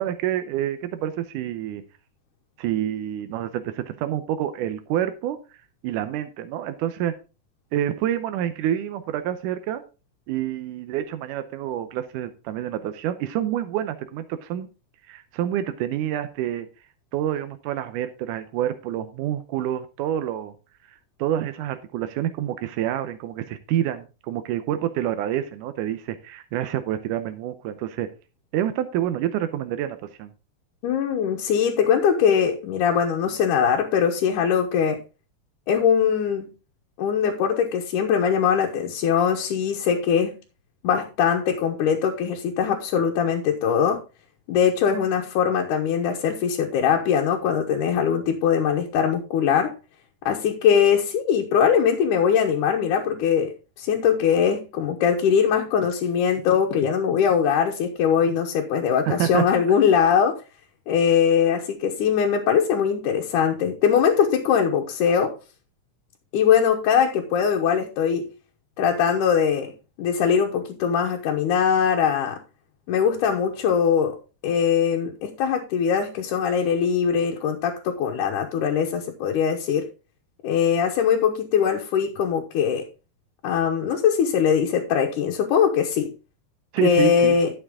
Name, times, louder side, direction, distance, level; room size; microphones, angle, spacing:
voice 1, 0.0-1.8 2.6-5.4 5.8-7.1 7.7-9.8 10.3-14.7 15.1-16.7 17.1-20.5 20.9-28.1 28.5-30.3 59.1-59.5 86.7-87.4, right 11 dB, 90° right, 2.3 m, -27 dB
voice 2, 30.8-35.0 35.7-36.5 37.0-40.3 40.8-44.0 44.5-49.7 50.3-60.4 60.9-65.4 66.3-68.3 68.8-69.7 70.0-72.4 72.9-74.2 74.4-79.9 80.4-82.9 83.4-86.1 86.8-87.5, left 7 dB, 80° left, 2.5 m, -21 dB
11.5 x 7.1 x 3.6 m
omnidirectional pair, 3.6 m